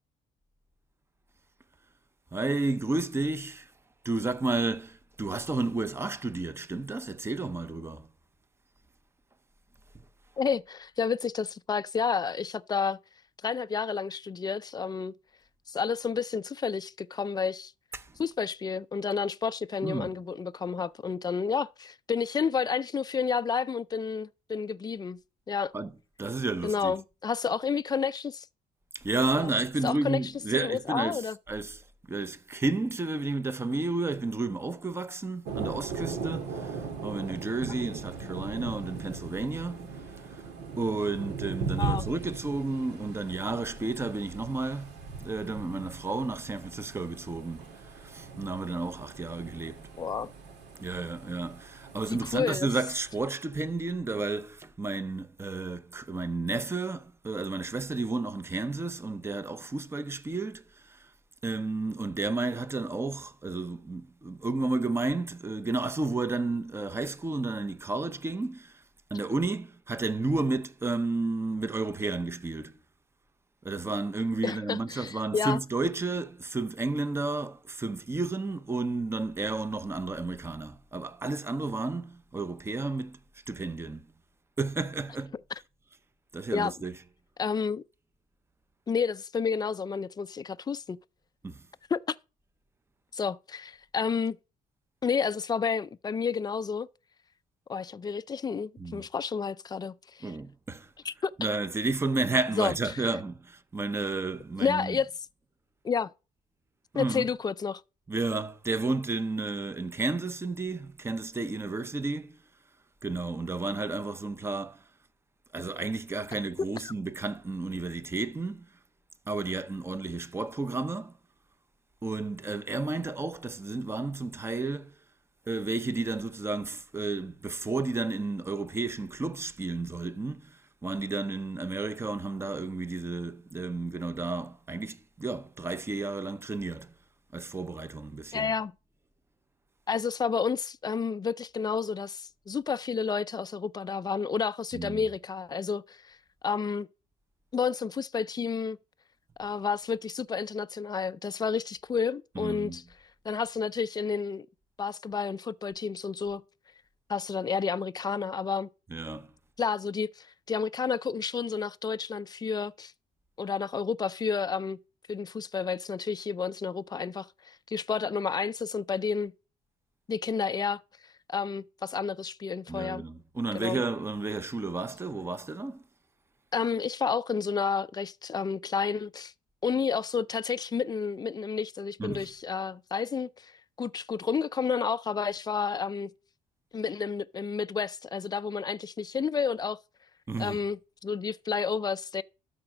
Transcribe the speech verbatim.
Hi, grüß dich. Du sag mal, du hast doch in den U S A studiert, stimmt das? Erzähl doch mal drüber. Hey, ja, witzig, dass du fragst. Ja, ich habe da dreieinhalb Jahre lang studiert. Ähm, ist alles so ein bisschen zufällig gekommen, weil ich Fußball spiele und dann ein Sportstipendium Hm. angeboten bekommen habe. Und dann, ja, bin ich hin, wollte eigentlich nur für ein Jahr bleiben und bin, bin geblieben. Ja, Ah, das ist ja lustig. genau. Hast du auch irgendwie Connections? Ja, Ja. na, ich Hast bin du auch drüben Connections zu den sehr, ich bin U S A, als, oder? als, als Kind äh, bin ich mit der Familie rüber. Ich bin drüben aufgewachsen, an der Ostküste, auch in New Jersey, in South Carolina und in Pennsylvania. Und ähm, dann sind wir Wow. zurückgezogen und dann Jahre später bin ich nochmal äh, dann mit meiner Frau nach San Francisco gezogen. Und da haben wir dann auch acht Jahre gelebt. Wow. Ja, ja, ja. Aber es ist Wie interessant, dass cool. du sagst Das, Sportstipendien, da- weil mein, äh, K- mein Neffe, äh, also meine Schwester, die wohnt noch in Kansas und der hat auch Fußball gespielt. Ähm, und der meint, hat dann auch, also irgendwann mal gemeint, äh, genau, ach so, wo er dann äh, Highschool und dann an die College ging, an der Uni, hat er nur mit, ähm, mit Europäern gespielt. Weil das waren irgendwie, in der Mannschaft waren fünf ja, Deutsche, fünf Engländer, fünf Iren und dann er und noch ein anderer Amerikaner. Aber alles andere waren Europäer mit Stipendien. Das ist ja ja. lustig. Ähm, nee, das ist bei mir genauso. Oh Mann, jetzt muss ich gerade husten. So. Ähm, Nee, also es war bei, bei mir genauso. Oh, ich habe hier richtig einen, einen Frosch im Hals gerade. Hm. Na, erzähl ich von Manhattan So, weiter. Ja, meine, ja, mein, jetzt, ja, erzähl hm. du kurz noch. Ja, der wohnt in, äh, in Kansas, sind die, Kansas State University. Genau, und da waren halt einfach so ein paar, also eigentlich gar keine großen bekannten Universitäten, aber die hatten ordentliche Sportprogramme. Und äh, er meinte auch, das sind, waren zum Teil äh, welche, die dann sozusagen, f- äh, bevor die dann in europäischen Clubs spielen sollten, waren die dann in Amerika und haben da irgendwie diese, ähm, genau da eigentlich, ja, drei, vier Jahre lang trainiert. Als Vorbereitung ein Ja, bisschen. ja. Also es war bei uns ähm, wirklich genauso, dass super viele Leute aus Europa da waren oder auch aus Hm. Südamerika. Also ähm, bei uns im Fußballteam äh, war es wirklich super international. Das war richtig cool. Und Hm. dann hast du natürlich in den Basketball- und Footballteams und so, hast du dann eher die Amerikaner. Aber Ja. klar, so die, die Amerikaner gucken schon so nach Deutschland für oder nach Europa für, ähm, für den Fußball, weil es natürlich hier bei uns in Europa einfach die Sportart Nummer eins ist und bei denen die Kinder eher ähm, was anderes spielen Ja, vorher. genau. Und an Genau. welcher, an welcher Schule warst du? Wo warst du da? Ähm, ich war auch in so einer recht ähm, kleinen Uni, auch so tatsächlich mitten, mitten im Nichts. Also ich bin Hm. durch äh, Reisen gut, gut rumgekommen dann auch, aber ich war ähm, mitten im, im Midwest, also da, wo man eigentlich nicht hin will und auch Hm. ähm, so die Flyover State.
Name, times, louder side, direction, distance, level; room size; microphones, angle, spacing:
voice 1, 2.3-3.7 4.0-8.1 17.9-18.2 19.8-20.1 25.7-25.9 26.2-26.9 28.9-40.5 40.8-44.9 45.2-49.9 50.8-61.1 61.4-68.8 69.1-72.8 73.6-83.2 83.5-84.1 84.6-85.3 86.3-87.0 91.4-91.6 98.8-99.0 100.2-100.9 101.4-105.0 106.9-107.3 108.1-112.4 113.0-114.9 115.5-118.7 119.3-121.1 122.0-124.9 125.5-136.9 137.3-138.5 144.7-145.1 152.3-152.8 158.9-159.3 172.7-175.8 182.0-182.3 190.3-190.6, right 3 dB, 15° right, 0.7 m, -32 dB
voice 2, 10.4-13.0 13.4-15.1 15.7-17.7 18.2-25.2 25.5-25.7 26.6-28.5 29.4-29.5 29.8-31.4 41.8-42.1 50.0-50.3 52.1-52.7 74.4-75.6 86.5-86.7 87.4-87.8 88.9-91.0 91.9-92.2 93.1-94.4 95.0-96.9 97.7-100.4 101.0-101.3 102.6-102.7 104.6-105.1 105.8-106.1 106.9-107.8 138.3-138.7 139.9-146.2 146.4-146.9 147.5-148.8 149.4-152.8 153.2-154.5 154.8-156.4 157.1-158.7 159.6-162.9 163.4-164.8 165.1-169.3 170.1-173.0 173.5-173.8 176.5-179.3 179.6-186.1 186.7-189.8 190.4-192.2, left 6 dB, 25° left, 0.4 m, -30 dB
Thunder, 35.4-53.2, right 4 dB, 80° right, 2.2 m, -39 dB
12.5 x 4.3 x 6.1 m
cardioid pair, 110°, 17 cm